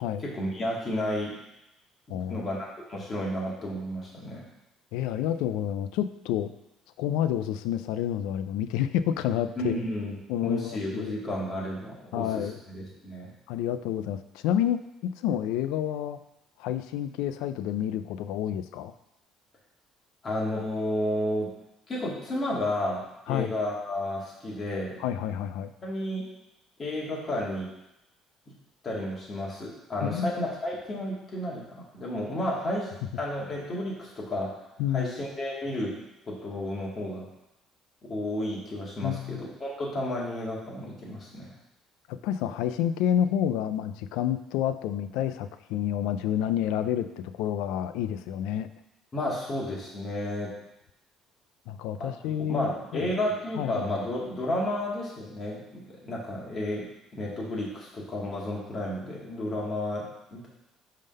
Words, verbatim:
はい。結構見飽きないあーのがなんか面白いなと思いましたね。えーありがとうございます。ちょっと、そこまでおすすめされるのであれば見てみようかなっうて思いん、もしお時ます。間があればおすはい。すめですね。ありがとうございます。ちなみに、いつも映画は配信系サイトで見ることが多いですか？あのー結構妻が映はい。画好きで、はいはいはいはい。たまに映画館に行ったりもします。あの、さい、まあ、最近は行ってないな。でも、まあ、配信、あの、ネットフリックスとか配うん。信で見ることの方が多い気はしうん。ますけど、ほんとたまに映画館も行きますね。やっぱりその配信系の方が、まあ、時間とあと見たい作品をまあ柔軟に選べるってところがいいですよね。まあ、そうですね。なんかあ私、と、まあ、映画っていうか、まあ、はいはい。ド、ドラマですよね。なんか、えー、ネットフリックスとかアマゾンプライムでドラマ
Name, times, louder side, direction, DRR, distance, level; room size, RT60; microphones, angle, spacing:
voice 1, 0.2-1.3 2.1-4.5 9.6-10.2 10.4-12.5 12.7-13.3 20.2-21.5 21.9-24.9 25.8-26.3 26.8-27.7 28.8-34.6 34.9-36.0 36.3-37.3 38.0-41.6 49.1-50.5 52.0-52.1 52.5-56.9 57.1-60.5, left 1 dB, 35° left, -4 dB, 2.1 m, -32 dB
voice 2, 2.1-2.5 4.9-6.5 7.0-9.7 10.3-11.2 12.1-12.6 13.5-16.2 16.6-18.9 23.3-23.5 25.0-25.7 30.0-30.3 34.8-35.1 39.0-39.4 42.1-48.7 51.7-53.1 53.6-53.8, left 10 dB, 85° left, 11 dB, 0.4 m, -29 dB
5.3 x 3.7 x 5.3 m, 0.88 s
cardioid pair, 105°, 0 cm